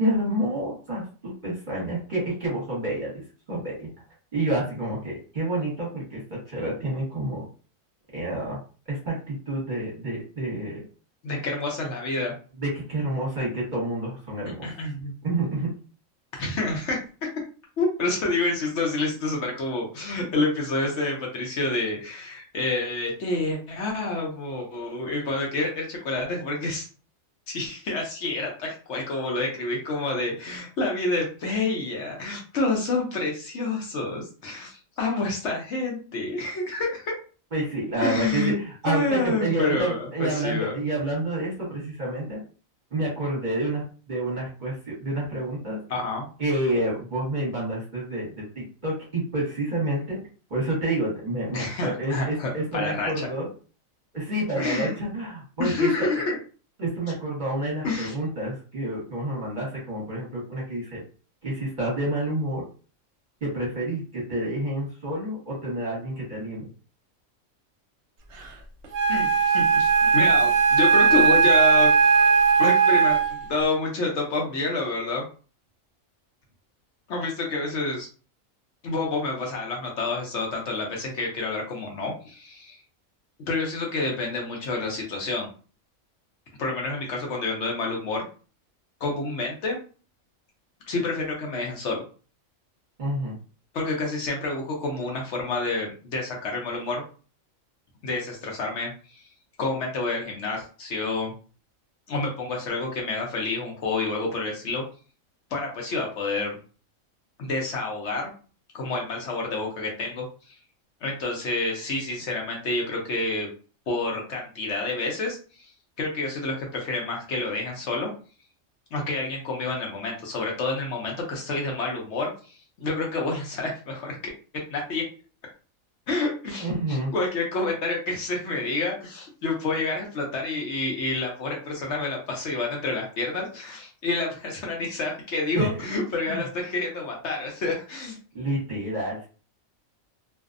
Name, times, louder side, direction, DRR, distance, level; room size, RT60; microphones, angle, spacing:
voice 1, 0.0-3.1 3.5-3.9 4.3-7.4 8.1-8.6 8.9-10.8 12.6-14.7 15.2-15.7 37.5-42.4 42.9-43.8 44.1-45.8 46.4-50.2 50.5-53.5 54.1-55.9 56.8-61.0 61.4-62.6 63.4-66.7 93.0-93.3 126.6-127.1 135.5-135.7 136.3-136.4 138.3-139.3, right 1 dB, 40° right, -5 dB, 1.0 m, -28 dB
voice 2, 11.2-12.3 14.6-15.1 16.3-17.0 17.8-26.9 27.5-37.1 38.0-38.5 38.9-40.9 45.9-46.3 51.5-53.3 54.6-54.9 55.6-56.4 57.8-58.1 69.1-71.9 72.6-75.2 77.1-78.1 78.8-82.8 83.5-85.5 86.6-88.2 89.0-89.8 90.9-92.0 93.7-97.0 98.0-99.2 99.6-101.3 102.1-104.8 105.5-106.5 107.4-108.3 108.7-110.5 111.0-113.5 113.9-115.7 116.0-118.1 118.9-124.2 124.7-125.0 126.1-138.2, left 2 dB, 65° left, 0 dB, 0.9 m, -28 dB
Wind instrument woodwind instrument, 68.9-73.5, right 5 dB, 65° right, 0.9 m, -18 dB
2.6 x 2.1 x 2.4 m, 0.38 s
omnidirectional pair, 1.4 m